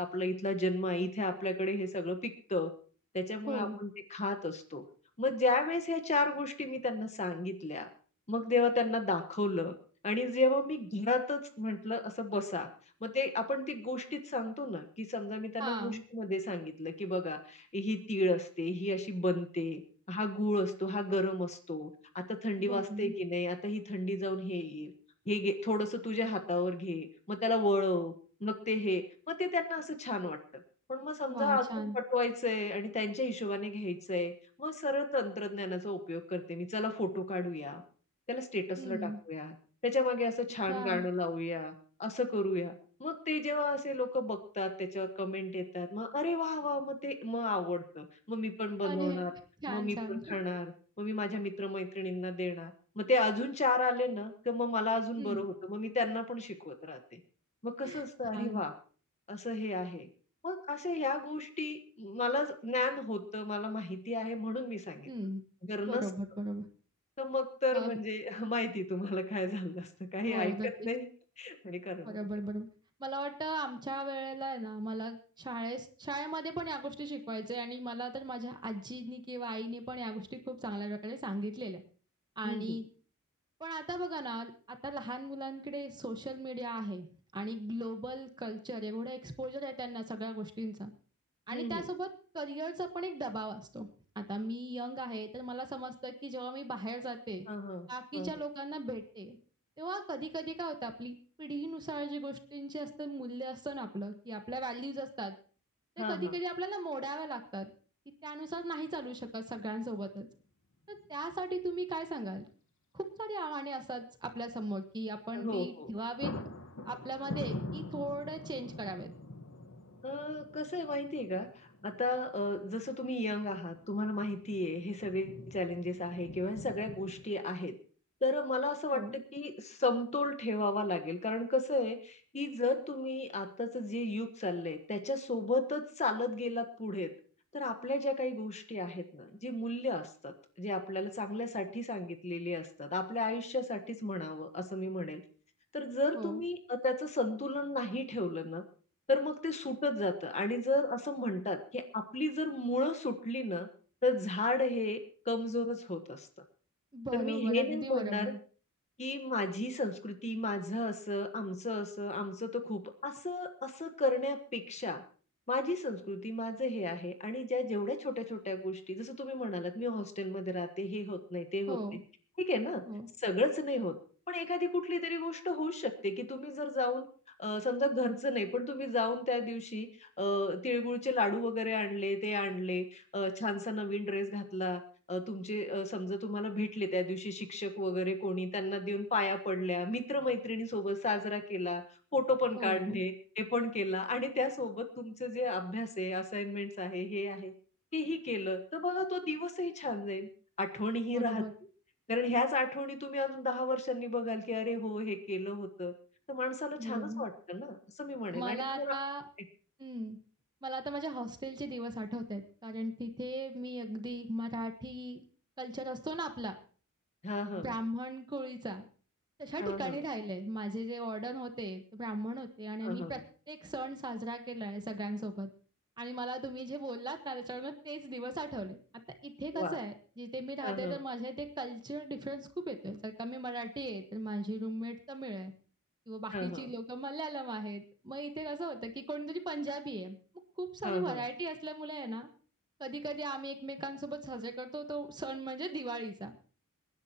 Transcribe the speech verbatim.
आपला इथला जन्म आहे, इथे आपल्याकडे हे सगळं पिकतं. त्याच्यामुळे हो. आपण ते खात असतो. मग ज्यावेळेस ह्या चार गोष्टी मी त्यांना सांगितल्या, मग तेव्हा त्यांना दाखवलं आणि जेव्हा मी घरातच म्हटलं असं बसा. मग ते आपण ती गोष्टीत सांगतो ना, की समजा मी त्यांना हां. गोष्टीमध्ये सांगितलं, की बघा ही तीळ असते, ही अशी बनते, हा गूळ असतो, हा गरम असतो. आता थंडी वाजते बरं. की नाही, आता ही थंडी जाऊन हे येईल. हे घे थोडंसं तुझ्या हातावर घे, मग त्याला वळव, मग ते हे. मग ते त्यांना असं छान वाटतं. पण मग समजा वाह! अजून छान. पटवायचंय आणि त्यांच्या हिशोबाने घ्यायचंय, मग सरळ तंत्रज्ञानाचा उपयोग करते मी. चला फोटो काढूया, त्याला स्टेटसला हं. टाकूया, त्याच्यामागे असं छान अच्छा. गाणं लावूया, असं करूया. मग ते जेव्हा असे लोकं बघतात, त्याच्यावर कमेंट येतात, मग अरे वाह! वाह! मग ते मग आवडतं. मग मी पण अरे! बनवणार, मग छान, मी पण छान. खाणार, मग मी माझ्या मित्र-मैत्रिणींना देणार. मग ते अजून चार आले ना, तर मग मला अजून बरं हं. होतं. मग मी त्यांना पण शिकवत राहते. मग कसं असतं, अरे छान. वाह! असं हे आहे. मग अशा ह्या गोष्टी मला ज्ञान होतं, मला माहिती आहे म्हणून मी सांगितलं. हं. जर बरोबर, नसतं, बरोबर. तर मग तर अ, म्हणजे माहिती तुम्हाला काय झालं असतं. काही हो, ऐकत नक्कीच. नाही आणि करणार नाही. बरोबर, बरोबर. मला वाटतं आमच्या वेळेला आहे ना, मला शाळेस शाळेमध्ये पण या गोष्टी शिकवायचे आणि मला तर माझ्या आजीनी किंवा आईने पण या गोष्टी खूप चांगल्या प्रकारे सांगितलेल्या. हं, हं. आणि पण आता बघा ना, आता लहान मुलांकडे सोशल मीडिया आहे आणि ग्लोबल कल्चर एवढं एक्सपोजर आहे त्यांना सगळ्या गोष्टींचा आणि हं, हं. त्यासोबत करिअरचा पण एक दबाव असतो. आता मी यंग आहे, तर मला समजतं की जेव्हा मी बाहेर जाते, हां, हां. हां, बाकीच्या हां. लोकांना भेटते, तेव्हा कधी-कधी काय होतं आपली पिढीनुसार जी गोष्टींची असतं मूल्य असतं ना आपलं, की आपल्या व्हॅल्यूज असतात, ते हां, हां. कधी-कधी आपल्याला मोडाव्या लागतात, की त्यानुसार नाही चालू शकत सगळ्यांसोबतच. तर त्यासाठी तुम्ही काय सांगाल? खूप सारी आव्हाने असतात आपल्यासमोर, की आपण हो, ती हो. ठेवावीत आपल्यामध्ये, की थोडे चेंज करावेत? अ, कसं आहे माहिती आहे का? आता अ, जसं तुम्ही यंग आहात, तुम्हाला माहिती आहे हे सगळे चॅलेंजेस आहे किंवा ह्या सगळ्या गोष्टी आहेत. तर मला असं हो. वाटतं, की समतोल ठेवावा लागेल. कारण कसं आहे, की जर तुम्ही आताचं जे युग चाललंय त्याच्यासोबतच चालत गेलात पुढे, तर आपल्या ज्या काही गोष्टी आहेत ना, जी मूल्य असतात, जे आपल्याला चांगल्यासाठी सांगितलेली असतात, आपल्या आयुष्यासाठीच म्हणावं असं मी म्हणेल. तर जर हो. तुम्ही अ, त्याचं संतुलन नाही ठेवलं ना, तर मग ते सुटत जातं आणि जर असं म्हणतात, की आपली जर मुळं सुटली ना, तर झाड हे कमजोरच होत असतं. तर मी बरोबर. हे नाही अगदी म्हणणार, बरोबर. की माझी संस्कृती, माझं असं, आमचं असं, आमचं तर खूप असं असं करण्यापेक्षा माझी संस्कृती, माझं हे आहे आणि ज्या जेवढ्या छोट्या-छोट्या गोष्टी जसं तुम्ही म्हणालात, मी हॉस्टेलमध्ये राहते, हे होत नाही, ते होत हो, नाही. ठीक आहे ना, हो. सगळंच नाही होत. पण एखादी कुठलीतरी गोष्ट होऊच शकते, की तुम्ही जर जाऊन अ, समजा घरचं नाही, पण तुम्ही जाऊन त्या दिवशी अ, तिळगुळचे लाडू वगैरे आणले, ते आणले, अ, छानसा नवीन ड्रेस घातला, अ, तुमचे अ, समजा तुम्हाला भेटले त्या दिवशी शिक्षक वगैरे कोणी, त्यांना देऊन पाया पडल्या, मित्र-मैत्रिणीसोबत साजरा केला, फोटो पण हो. काढले, हे पण केलं आणि त्यासोबत तुमचं जे अभ्यास आहे, असाइनमेंट्स आहे, हे आहे, तेही केलं. तर बघा तो दिवसही छान जाईल. आठवणीही बरोबर. राहतील. कारण ह्याच आठवणी तुम्ही अजून दहा वर्षांनी बघाल, की "अरे हो, हे केलं होतं." तर माणसाला छानच बरोबर. वाटतं ना, असं मी म्हणेल आणि मला तुम्हाला आता हं. मला आता माझ्या हॉस्टेलचे दिवस आठवतायत. कारण तिथे मी अगदी मराठी कल्चर असतो ना आपला, हां, हां. ब्राह्मण कोळीचा, तशा हां, ठिकाणी हां. राहिले. माझे जे वॉर्डन होते ते ब्राह्मण होते आणि हां, आम्ही हां. प्रत्येक सण साजरा केलाय सगळ्यांसोबत. आणि मला तुम्ही जे बोललात ना त्याच्यावरनं तेच दिवस आठवले. आता इथे कसं वाह! आहे, जिथे मी हां, राहते तर हां. माझ्या इथे कल्चर डिफरन्स खूप येतोय. जर का मी मराठी आहे, तर माझी रूममेट तमिळ आहे किंवा हां, बाकीची हां. लोकं मल्याळम आहेत. मग इथे कसं होतं, की कोणीतरी पंजाबी आहे. मग खूप सारी हां, हां. व्हरायटी असल्यामुळे आहे ना, कधी-कधी आम्ही एकमेकांसोबत साजरा करतो तो सण म्हणजे दिवाळीचा.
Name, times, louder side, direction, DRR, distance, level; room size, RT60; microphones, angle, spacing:
voice 1, 0.0-2.7 3.1-4.8 5.2-7.9 8.3-9.7 10.0-12.7 13.0-19.8 20.1-24.9 25.3-28.1 28.4-30.6 30.9-34.3 34.6-37.8 38.3-39.5 39.8-41.7 42.0-42.7 43.0-49.3 49.7-57.2 57.6-58.7 59.3-60.1 60.4-65.1 65.7-66.0 67.2-71.1 71.4-72.2 82.4-82.8 91.5-91.9 97.5-97.9 98.1-98.3 106.0-106.3 115.3-115.9 120.0-121.5 121.8-127.7 128.2-137.1 137.5-145.2 145.7-148.6 149.1-153.7 154.0-155.0 155.2-156.3 157.1-158.3 159.0-165.0 165.5-171.8 172.4-172.8 173.2-174.0 174.3-177.1 177.4-184.8 185.1-191.8 192.1-197.5 197.9-200.3 200.6-201.4 202.1-205.9 206.3-209.0 217.2-217.7 219.6-220.0 222.8-223.2 229.5-229.8 230.6-231.0 236.3-236.7 240.8-241.2, left 2 dB, 30° left, 7 dB, 1.3 m, -33 dB
voice 2, 3.5-3.8 15.6-16.0 22.6-23.1 31.3-32.0 38.8-39.2 40.7-41.0 48.8-49.3 49.6-50.4 55.2-55.4 57.8-58.0 58.3-58.6 65.0-65.4 65.8-66.6 67.7-68.0 70.2-70.9 72.0-72.7 73.0-81.8 82.4-82.9 83.6-87.1 87.3-90.9 91.5-92.1 92.3-93.9 94.1-97.5 97.9-99.4 99.8-105.3 106.0-107.7 108.2-110.3 110.9-112.5 112.9-116.3 116.8-119.1 128.9-129.2 146.1-146.4 156.9-158.4 171.7-172.0 172.9-173.1 192.6-193.0 201.1-201.5 206.8-207.2 208.3-209.2 209.8-210.2 210.6-215.2 215.6-216.5 217.5-218.8 219.4-223.2 223.5-225.5 226.0-228.8 229.2-235.5 236.1-240.2 240.6-242.3 242.8-246.3, right 1 dB, 20° right, 7 dB, 1.3 m, -38 dB
sound 1, 111.0-111.4 111.6-111.7 115.4-115.6 115.9-127.3, left 2 dB, 60° left, 1.3 m, -45 dB
26.5 x 11.0 x 2.9 m, 0.40 s
head